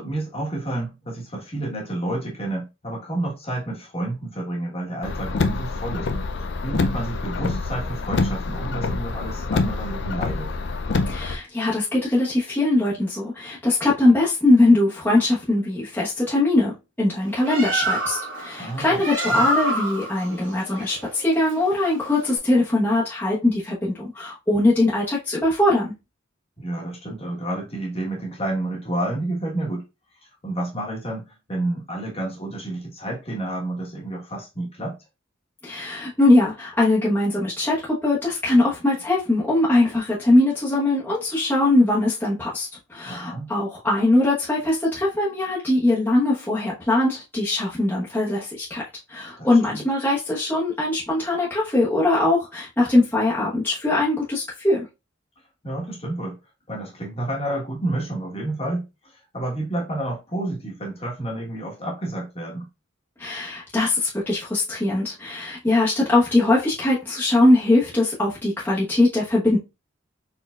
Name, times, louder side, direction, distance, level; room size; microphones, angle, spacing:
voice 1, 0.0-6.1 6.6-10.5 18.6-19.5 26.6-29.8 30.4-35.0 43.0-43.5 49.4-49.8 55.6-56.4 56.7-62.7, right 1 dB, 30° left, 1.3 m, -30 dB
Car, 5.0-11.4, left 3 dB, 60° left, 0.5 m, -26 dB
voice 2, 11.1-16.7 17.0-25.9 35.6-48.8 49.1-54.8 63.2-69.6, left 2 dB, 10° left, 1.1 m, -21 dB
Bird, 17.2-22.4, right 2 dB, 70° right, 1.6 m, -27 dB
4.4 x 3.7 x 2.4 m
head